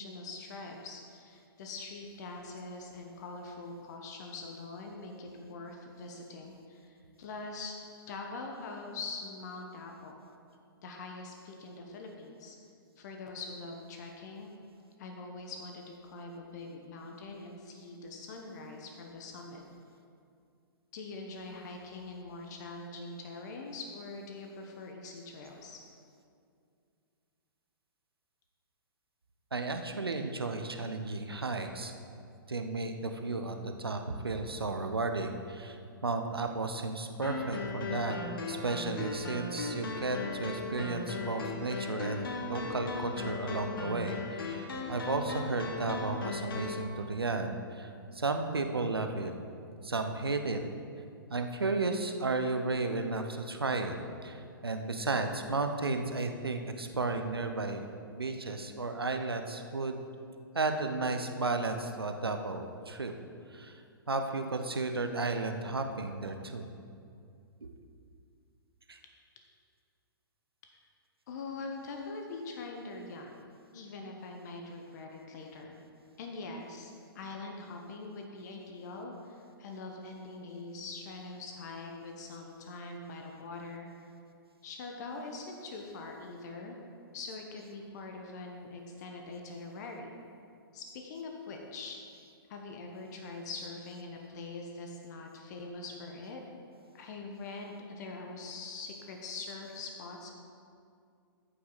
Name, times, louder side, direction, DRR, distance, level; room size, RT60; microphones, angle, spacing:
voice 1, 0.0-10.1 10.8-12.6 13.0-14.5 15.0-19.6 20.9-25.8 71.3-73.3 73.7-75.8 76.2-83.9 84.6-86.8 87.1-90.1 90.7-92.0 92.5-96.4 96.9-100.3, left 3 dB, 50° left, 2 dB, 1.1 m, -43 dB
voice 2, 29.5-31.9 32.5-38.2 38.5-49.3 49.8-50.6 51.3-54.0 54.2-60.0 60.5-63.1 63.5-66.7 67.6-67.7 68.9-69.0, right 3 dB, 90° right, 6 dB, 0.7 m, -33 dB
sound 1, 37.2-46.8, left 3 dB, 70° left, 1.4 m, -37 dB
13.5 x 5.6 x 4.0 m, 2.4 s
figure-of-eight pair, 115°, 12 cm